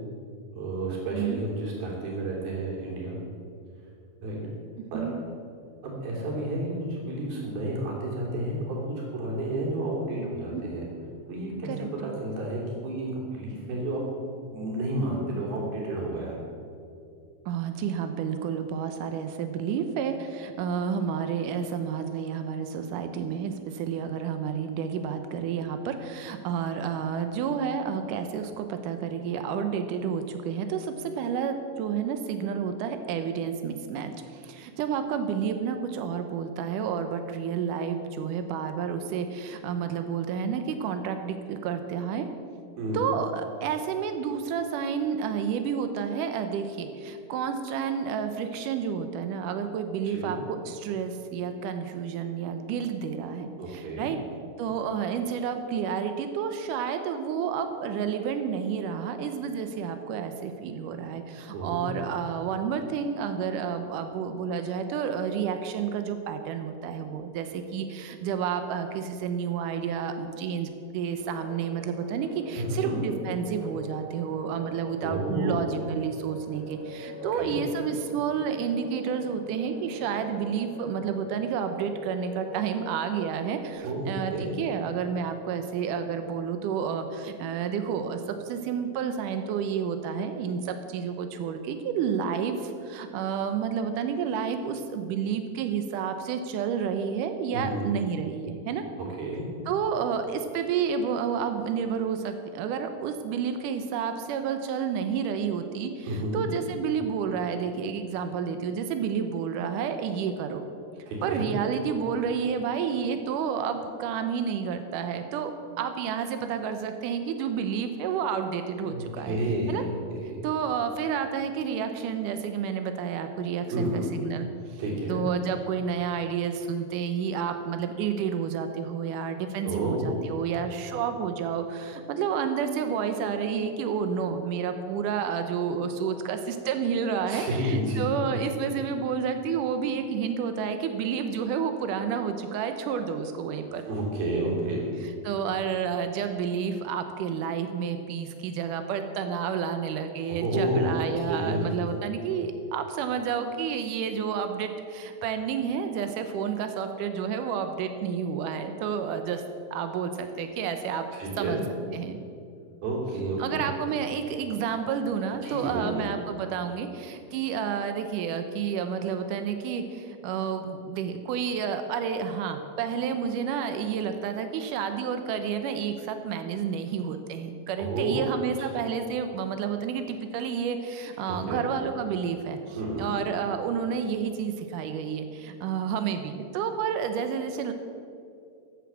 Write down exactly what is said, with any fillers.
Specially हम जिस धरती में रहते हैं, इंडिया, राइट? पर हुँ, अब ऐसा भी है कि कुछ बिलीव्स नए आते जाते हैं और कुछ पुराने हैं जो आउटडेट हो जाते हैं। तो ये कैसे करेक्ट पता है। चलता है कि कोई एक बिलीफ है जो अब नहीं मानते लोग, आउटडेटेड हो गया? अ, जी हाँ, बिल्कुल, बहुत सारे ऐसे बिलीफ है अ, हमारे अ, समाज में या हमारे सोसाइटी में, स्पेशली अगर हमारी इंडिया की बात करें यहाँ पर। और अ, जो है अ, कैसे उसको पता करें कि आउटडेटेड हो चुके हैं, तो सबसे पहला जो है ना सिग्नल होता है एविडेंस मिसमैच। जब आपका बिलीव ना कुछ और बोलता है और बट रियल लाइफ जो है बार-बार उसे अ, मतलब बोलते हैं ना कि कॉन्ट्राडिक्ट करते हैं। हुँ, तो हुँ। अ, ऐसे में दूसरा साइन अ, ये भी होता है, अ, देखिए कांस्टेंट फ्रिक्शन जो होता है ना, अगर कोई बिलीफ जी, आपको स्ट्रेस या कंफ्यूजन या गिल्ट दे रहा है, ओके। राइट? तो इंस्टेड ऑफ क्लियरिटी, तो शायद वो अब रेलिवेंट नहीं रहा, इस वजह से आपको ऐसे फील हो रहा है। और ओह! वन मोर थिंग, अगर अ, अ, बो, बोला जाए तो रिएक्शन का जो पैटर्न होता है वो, जैसे कि जब आप अ, किसी से न्यू आइडिया चेंज के सामने मतलब होता है ना कि हुँ, सिर्फ हुँ। डिफेंसिव हो जाते हो, अ, मतलब विदाउट ओह! लॉजिकली सोचने के। तो ये ओके। सब स्मॉल इंडिकेटर्स होते हैं कि शायद बिलीफ मतलब होता है ना कि अपडेट करने का टाइम आ गया है। ओह! अ, ओके। ठीक है, अगर मैं आपको ऐसे अगर बोलूँ तो अ, अ, देखो सबसे सिंपल साइन तो ये होता है इन सब चीज़ों को छोड़ के कि लाइफ मतलब होता नहीं कि लाइफ उस बिलीफ के हिसाब से चल रही है हुँ, या हुँ। नहीं रही है है ना? ओके। तो अ, इस पे भी वो अ, आप निर्भर हो सकते हैं। अगर उस बिलीव के हिसाब से अगर चल नहीं रही होती, हुँ, तो हुँ। जैसे बिलीव बोल रहा है, देखिए एक एग्जांपल देती हूँ, जैसे बिलीव बोल रहा है ये करो, ठीक पर है। रियलिटी बोल रही है भाई ये तो अब काम ही नहीं करता है। तो आप यहाँ से पता कर सकते हैं कि जो बिलीफ है वो आउटडेटेड हो चुका है, ओके। है ना? तो अ, फिर आता है कि रिएक्शन, जैसे कि मैंने बताया आपको हुँ, रिएक्शन का हुँ। सिग्नल। ठीक है। तो जब कोई नया आइडिया सुनते ही आप मतलब इरिटेट हो जाते हो या डिफेंसिव हो ओह! जाते हो या शॉक हो जाओ, मतलब अंदर से वॉइस आ रही है कि ओह नो, मेरा पूरा अ, जो सोच का सिस्टम हिल रहा है। जी, जी। तो इसमें से भी बोल सकती हूँ वो भी एक हिंट होता है कि बिलीव जो है वो पुराना हो चुका है, छोड़ दो उसको वहीं पर। Okay, okay. तो और अ, जब बिलीफ आपके लाइफ में पीस की जगह पर तनाव लाने लगे, ओह! झगड़ा या ओके। मतलब होता है ना कि आप समझ जाओ कि ये जो अपडेट पेंडिंग है, जैसे फ़ोन का सॉफ्टवेयर जो है वो अपडेट नहीं हुआ है। तो अ, जस्ट आप बोल सकते हैं कि ऐसे आप ठीक है। समझ सकते हैं। ओके, अगर ओके। आपको मैं एक एग्जांपल दूँ ना, जी, तो जी, अ, मैं बिल्कुल। आपको बताऊँगी कि अ, देखिए अ, कि अ, मतलब होता है ना कि अ, देखिए कोई अ, अरे हाँ, पहले मुझे ना ये लगता था कि शादी और करियर ना एक साथ मैनेज नहीं होते हैं, करेक्ट है? ये ओह! हमेशा अच्छा। पहले से म मतलब होता है ना कि टिपिकली ये अ, ठीक है। घर वालों का बिलीफ है हुँ, हुँ। और अ, उन्होंने यही चीज़ सिखाई गई है अ, हमें भी। तो पर जैसे-जैसे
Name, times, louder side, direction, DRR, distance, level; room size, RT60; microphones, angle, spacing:
voice 1, 0.5-3.2 4.2-4.4 4.9-5.0 5.8-8.8 9.1-10.8 11.3-14.0 14.5-16.4 42.8-43.1 50.1-50.4 53.6-54.2 61.5-62.0 72.6-73.0 75.0-75.7 77.4-77.6 83.8-84.6 97.5-97.9 99.2-99.5 106.1-106.5 111.1-111.5 118.9-120.4 123.7-124.1 124.8-125.2 129.6-130.1 137.3-138.1 138.3-138.4 143.9-144.8 150.3-151.0 151.3-151.6 161.2-161.6 162.8-163.7 165.4-166.0 177.8-178.3 181.2-181.6 182.8-183.1, right 1 dB, 65° right, -3 dB, 4.9 m, -30 dB
voice 2, 11.6-12.1 17.5-42.3 42.9-54.2 54.6-98.8 99.7-110.6 111.2-115.5 115.8-119.4 119.7-119.8 120.4-124.5 124.7-124.8 125.1-143.9 145.0-159.4 159.7-161.0 161.4-161.6 161.9-162.2 163.4-187.7, right 7 dB, 85° right, 7 dB, 1.8 m, -30 dB
sound 1, 71.2-83.7, equal, 45° right, 3.8 m, -43 dB
14.5 x 9.5 x 7.2 m, 2.5 s
omnidirectional pair, 4.8 m